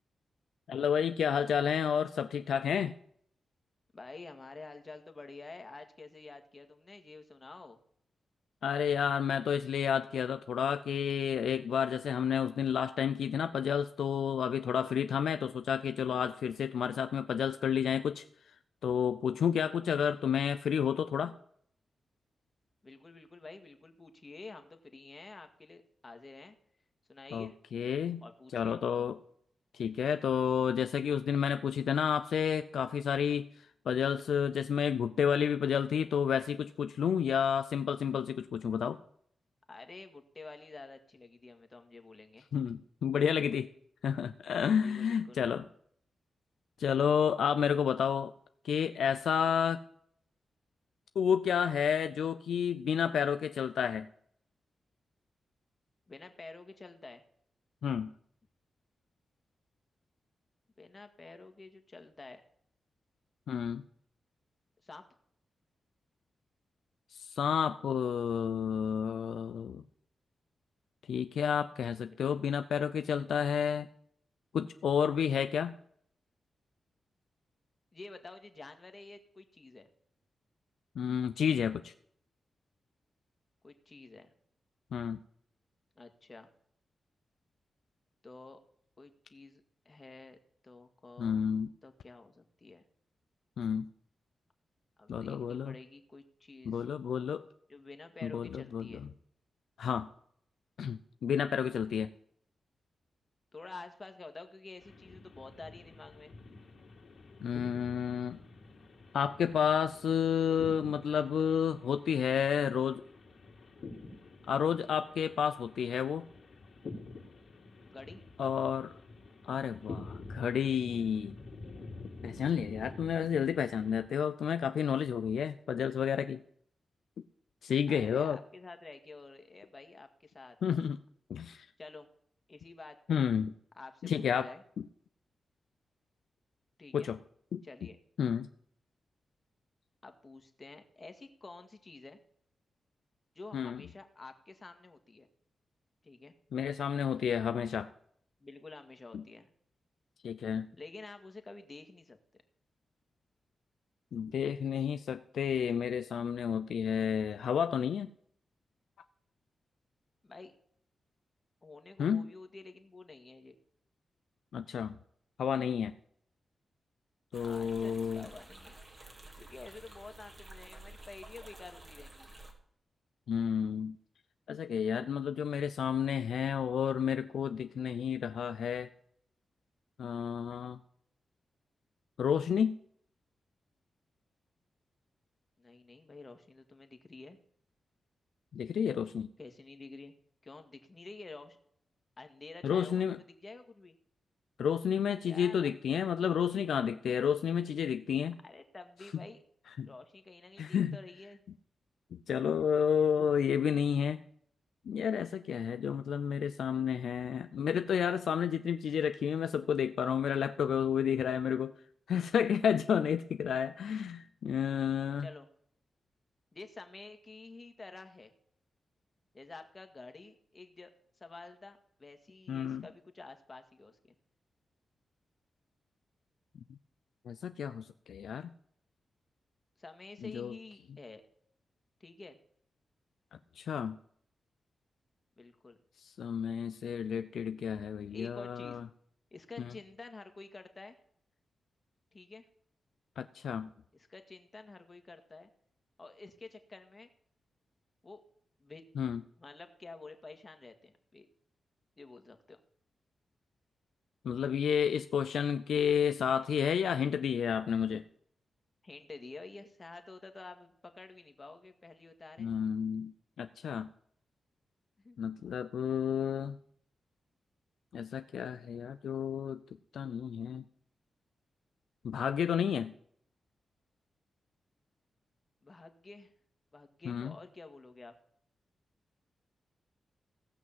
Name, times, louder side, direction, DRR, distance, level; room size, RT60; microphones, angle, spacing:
voice 1, 0.7-3.0 8.6-18.2 18.8-21.4 27.3-28.2 28.5-29.2 29.7-33.5 33.9-39.0 42.5-43.7 44.0-45.7 46.8-48.3 48.6-49.8 51.2-54.1 57.8-58.1 63.5-63.8 67.1-69.8 71.1-73.9 74.5-75.8 81.0-81.9 84.9-85.2 91.2-91.7 93.6-93.9 95.1-95.7 96.7-97.5 98.2-99.1 99.8-100.1 100.8-102.1 107.4-108.4 109.1-113.0 114.5-116.3 118.4-118.9 119.4-121.4 122.2-126.4 127.6-128.4 130.6-131.0 131.3-131.7 133.1-133.5 134.0-134.5 136.9-137.2 137.5-137.6 138.2-138.5 143.5-143.8 146.5-147.9 149.1-149.2 150.2-150.7 154.1-158.1 162.0-162.3 164.5-165.0 165.4-165.9 167.3-168.3 173.3-174.0 174.5-178.9 180.0-180.8 182.2-182.8 188.5-189.3 192.6-193.2 194.6-198.4 199.8-199.9 200.6-201.0 202.1-204.2 204.9-211.7 212.1-215.3 222.5-222.9 227.3-228.5 230.2-230.5 233.6-234.0 236.0-238.8 243.2-243.7 249.0-249.2 254.2-258.0 262.4-263.1 263.4-263.9 265.2-266.6 267.9-269.6 269.9-270.6 272.0-272.9 277.0-277.3, left 8 dB, 85° left, 10 dB, 0.5 m, -31 dB
voice 2, 3.9-7.8 22.8-26.6 27.1-27.6 28.2-28.8 39.7-42.5 44.8-45.4 56.1-57.2 60.8-62.4 64.8-65.0 77.9-79.9 83.6-84.3 86.0-86.5 88.2-88.6 89.0-89.6 89.9-90.4 90.6-91.5 91.8-92.8 95.0-96.8 97.7-99.1 103.5-106.3 117.9-118.2 127.9-130.8 131.8-132.1 132.5-133.2 133.8-134.6 136.8-137.1 137.6-138.0 140.0-142.2 143.4-145.3 146.0-146.3 148.4-149.5 150.7-152.2 160.2-160.5 161.6-163.6 167.4-168.8 169.4-172.3 185.6-187.4 189.4-190.1 190.4-191.6 192.2-194.0 195.3-195.7 198.4-199.4 199.8-201.4 215.2-215.5 216.5-218.3 219.3-220.9 221.2-224.2 229.8-231.2 232.0-232.4 235.4-235.8 238.1-238.8 239.3-241.0 242.1-242.4 243.9-245.5 246.0-247.1 248.0-248.2 248.6-248.8 249.4-251.3 252.0-252.6 258.8-262.5 265.0-265.2 275.6-276.3 276.7-278.1, left 3 dB, 40° left, 6 dB, 1.9 m, -50 dB
sound 1, 104.8-124.1, left 3 dB, 70° left, 2.7 m, -49 dB
sound 2, 167.3-172.5, right 2 dB, 40° right, 2.9 m, -52 dB
16.5 x 6.1 x 7.4 m, 0.65 s
cardioid pair, 65°, 0 cm